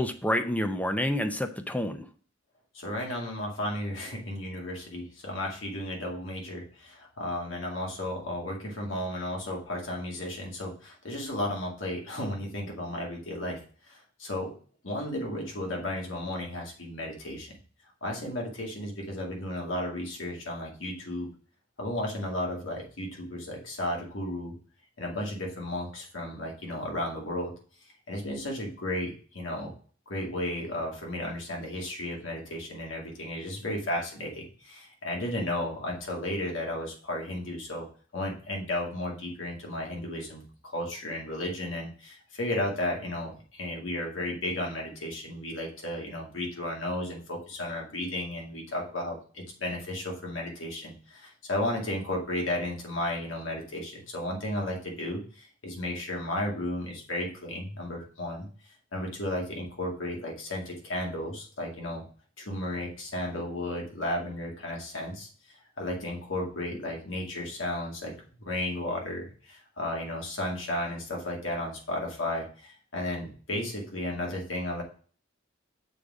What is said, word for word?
brighten your morning and set the tone? So right now I'm in my final year in university. So I'm actually doing a double major. Um, and I'm also uh, working from home and also a part-time musician. So there's just a lot on my plate when you think about my everyday life. So one little ritual that brightens my morning has to be meditation. When I say meditation is because I've been doing a lot of research on like YouTube. I've been watching a lot of like YouTubers like Sadhguru and a bunch of different monks from like, you know, around the world. And it's been such a great, you know, great way uh, for me to understand the history of meditation and everything. It's just very fascinating. And I didn't know until later that I was part Hindu. So I went and delved more deeper into my Hinduism culture and religion and figured out that, you know, eh, we are very big on meditation. We like to, you know, breathe through our nose and focus on our breathing. And we talk about how it's beneficial for meditation. So I wanted to incorporate that into my, you know, meditation. So one thing I like to do is make sure my room is very clean, number one. Number two, I like to incorporate like scented candles, like, you know, turmeric, sandalwood, lavender kind of scents. I like to incorporate like nature sounds like rainwater, uh, you know, sunshine and stuff like that on Spotify. And then basically another thing I like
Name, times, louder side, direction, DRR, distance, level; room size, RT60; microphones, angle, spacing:
voice 1, 0.0-2.1, left 1 dB, 10° left, 7 dB, 0.6 m, -28 dB
voice 2, 2.7-13.6 13.9-14.5 14.8-17.5 18.0-21.3 21.8-24.6 25.0-27.5 28.1-29.7 30.1-37.9 38.1-40.4 40.7-58.5 58.9-62.1 62.4-65.3 65.8-68.2 68.5-74.8, left 1 dB, 75° left, 0 dB, 2.1 m, -34 dB
6.8 x 3.8 x 4.8 m, 0.42 s
head